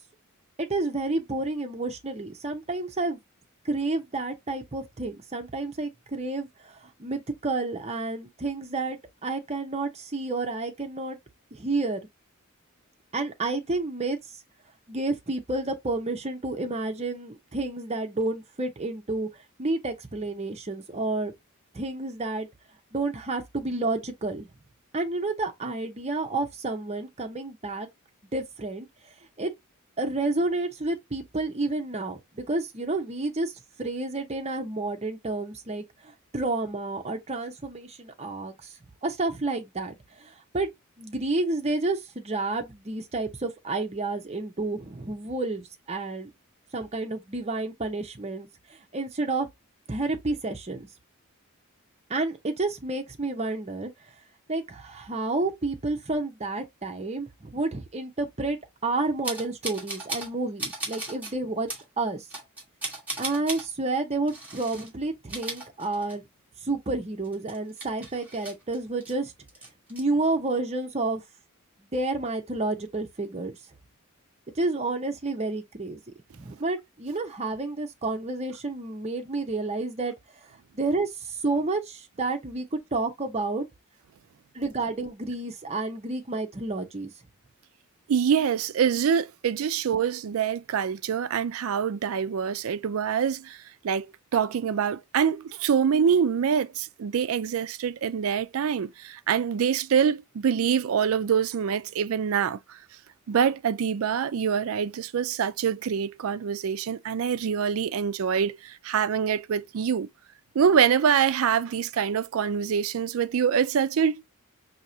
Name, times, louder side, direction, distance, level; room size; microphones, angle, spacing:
voice 1, 0.6-3.2 3.6-11.2 11.5-12.0 13.1-14.2 14.9-19.3 19.6-21.3 21.7-22.5 22.9-24.5 24.9-27.9 28.3-28.9 29.4-29.5 30.0-33.5 33.8-38.7 39.0-40.7 41.0-46.3 46.7-48.5 48.9-49.5 49.9-50.9 52.1-53.9 54.5-58.6 58.8-61.7 62.0-62.2 63.2-66.3 66.6-69.3 69.9-71.2 71.9-73.5 74.6-76.0 76.3-80.1 80.7-81.1 81.4-83.6 84.5-87.1, right 2 dB, 30° right, 0.7 m, -30 dB
sound 1, 59.2-60.3 60.6-61.3 61.7-61.8 62.3-63.7 64.3-64.9 65.2-66.4 66.7-66.8 67.2-69.1 69.5-70.0, right 2 dB, 5° right, 1.3 m, -36 dB
voice 2, 88.1-102.8 103.3-110.1 110.5-114.2, right 7 dB, 70° right, 0.4 m, -25 dB
4.7 x 2.8 x 2.7 m
head